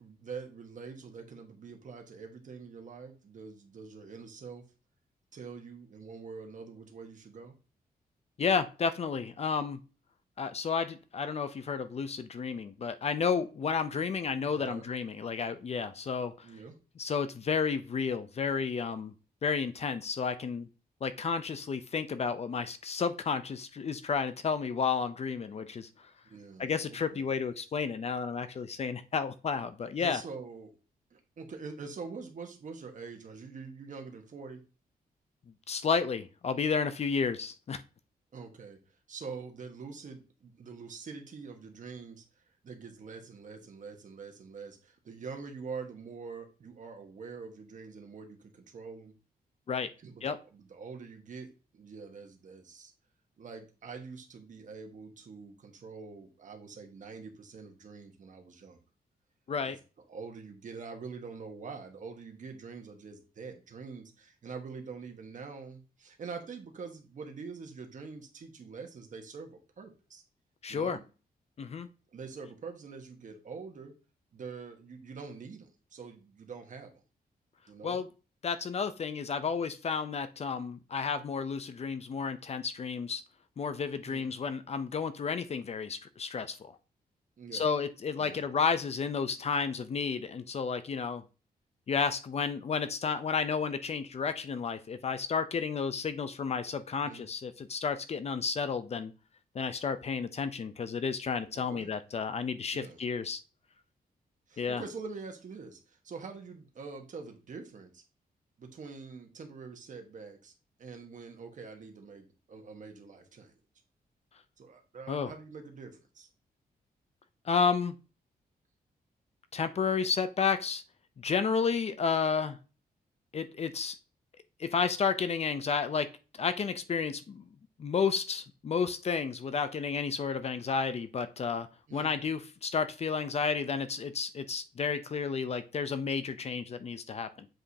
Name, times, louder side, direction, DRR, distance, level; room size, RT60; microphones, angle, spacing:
voice 1, 0.0-4.6 5.3-7.6 14.5-14.8 16.4-16.8 26.2-27.2 30.0-30.7 31.1-34.6 38.3-38.8 39.1-42.2 42.6-49.1 50.0-52.9 53.4-58.8 59.6-59.8 60.1-70.2 70.7-71.0 72.1-73.9 74.3-76.9 77.7-78.0 84.0-84.3 87.4-87.7 88.2-88.4 97.0-97.2 101.7-101.9 102.7-103.0 104.5-108.0 108.6-110.5 110.8-113.5 114.6-116.3 131.9-132.1, right 5 dB, 55° right, 5 dB, 1.4 m, -45 dB
voice 2, 8.4-9.8 10.4-16.3 17.0-19.1 19.4-20.7 21.0-25.9 26.6-30.2 35.7-37.8 49.7-49.9 50.2-50.4 59.5-59.8 70.6-71.0 71.6-71.9 77.8-78.1 78.4-83.2 83.6-86.8 87.5-91.2 91.9-99.1 99.5-103.4 104.6-104.8 115.1-115.3 117.4-117.9 119.5-120.8 121.2-122.6 123.3-124.0 124.6-126.1 126.4-127.4 127.8-137.5, left 5 dB, 40° left, 12 dB, 0.5 m, -31 dB
7.6 x 4.9 x 2.8 m, 0.33 s
wide cardioid pair, 135°, 16 cm